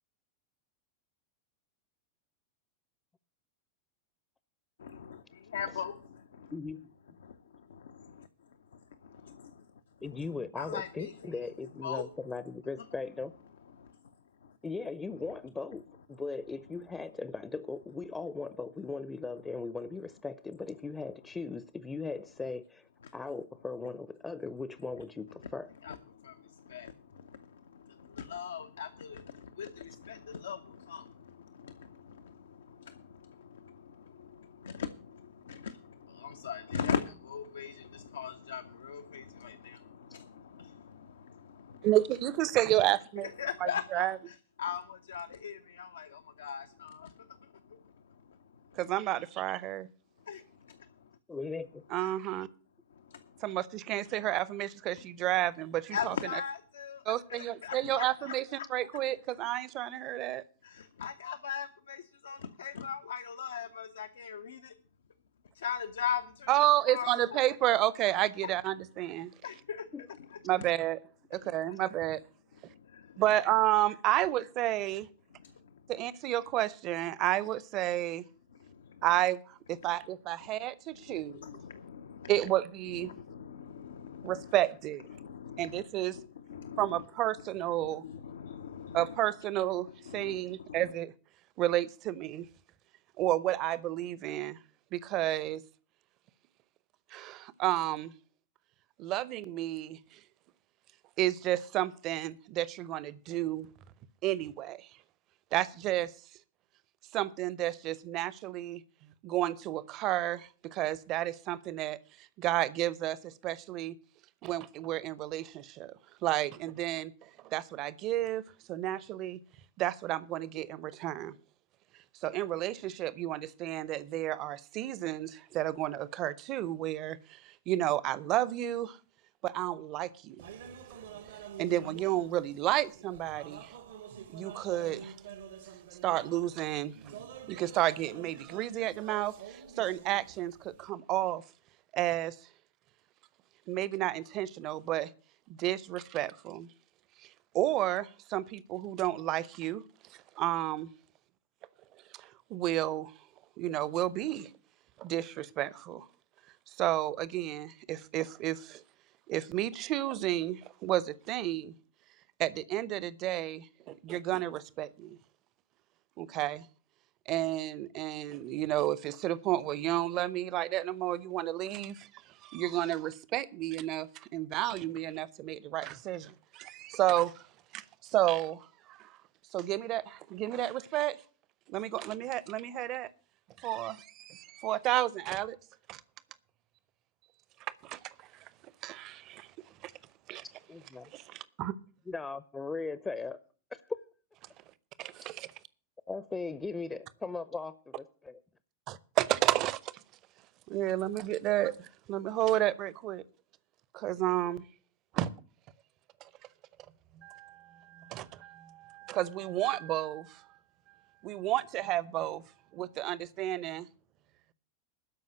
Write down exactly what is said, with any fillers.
Mhm. You would, I would think that if you want somebody to respect them, yeah, you want both. But if you had to, like, the go- we all want both. We want to be loved and we want to be respected. But if you had to choose, if you had to say, I would prefer one over the other, which one would you prefer? I prefer respect. The, the love, after with the respect, the love will come. Oh, I'm sorry, they got the road rage and this car is driving real crazy right now. Nikki, you can say your affirmation while you drive. I don't want y'all to hear me. I'm like, oh my gosh. Uh. Cause I'm about to fry her. Really? Uh huh. So much she can't say her affirmations because she driving, but you I'm talking. To, go say your say your affirmations right quick, cause I ain't trying to hear that. I got my affirmations on the paper. I'm like, Lord have mercy, I can't read it. Trying to drive between. Oh, it's on the paper. Okay, I get it. I understand. My bad. Okay, my bad. But um, I would say, to answer your question, I would say I if I if I had to choose, it would be respected, and this is from a personal a personal thing as it relates to me or what I believe in, because um, loving me is just something that you're going to do anyway. That's just something that's just naturally going to occur, because that is something that God gives us, especially when we're in relationship. Like, and then that's what I give. So naturally, that's what I'm going to get in return. So in relationship, you understand that there are seasons that are going to occur too, where, you know, I love you, but I don't like you. And then when you don't really like somebody, you could start losing, you can start getting maybe greasy at the mouth. Certain actions could come off as maybe not intentional, but disrespectful. Or some people who don't like you um, will, you know, will be disrespectful. So again, if if if if me choosing was a thing, at the end of the day, you're gonna respect me. Okay. And and you know, if it's to the point where you don't love me like that no more, you want to leave, you're gonna respect me enough and value me enough to make the right decision. So so so give me that give me that respect. Let me go let me have let me have that for for a thousand, Alex. No, for real, Tab. I said, give me that. Come up off the respect. Yeah, let me get that. Let me hold that right quick. Cause um cause we want both. We want to have both, with the understanding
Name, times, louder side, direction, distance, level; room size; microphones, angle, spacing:
voice 1, 4.8-6.0 10.6-11.5 11.8-12.0 13.8-14.1 14.4-14.6 23.0-23.1 25.8-41.9 43.2-48.8 50.2-51.2 52.0-52.1 52.9-53.4 55.9-58.7 60.6-64.7 65.5-66.5 66.9-67.2 69.4-69.9 70.3-70.4 72.7-73.2 75.4-75.8 78.6-79.0 81.0-82.3 83.0-84.5 85.1-85.8 86.1-87.0 87.8-89.2 90.1-90.9, left 7 dB, 65° left, 0.7 m, -40 dB
voice 2, 10.0-13.3 14.6-25.7 51.3-51.8 69.9-70.1 190.7-191.1 192.1-193.4 193.7-194.0 196.1-198.4, left 4 dB, 15° left, 0.6 m, -38 dB
voice 3, 41.8-43.3 43.6-44.2 48.7-49.9 51.9-52.5 53.4-56.4 57.0-60.4 66.5-69.3 70.4-71.0 71.3-72.2 73.2-75.1 75.9-78.2 79.0-81.5 82.3-83.1 84.2-85.0 85.6-86.2 86.8-88.0 88.9-91.1 91.6-92.5 93.2-94.6 94.9-95.6 97.1-98.1 99.0-100.2 101.2-103.7 104.2-104.9 105.5-106.1 107.1-108.8 109.2-114.0 114.4-115.9 116.2-119.4 119.8-121.3 122.2-129.0 129.4-130.4 131.3-133.7 134.3-135.1 136.0-136.9 137.5-141.4 141.9-142.4 143.7-145.1 145.5-146.7 147.2-147.3 147.5-149.8 150.1-150.9 152.2-153.1 153.6-154.5 155.0-156.1 156.7-158.8 159.3-161.7 162.4-165.2 166.2-166.7 167.3-177.4 177.7-179.2 179.5-181.2 181.7-183.1 183.6-185.6 185.9-186.0 187.8-188.5 188.8-189.5 189.8-189.9 190.3-190.4 191.1-191.2 191.6-191.7 195.0-195.5 198.9-199.9 200.7-203.2 203.9-204.6 205.1-205.3 207.1-210.5 211.2-212.4 212.7-213.9, right 14 dB, 40° right, 0.8 m, -31 dB
sound 1, 130.4-140.9, right 8 dB, 60° right, 1.0 m, -48 dB
12.5 x 5.5 x 8.9 m
figure-of-eight pair, 90°, 0 cm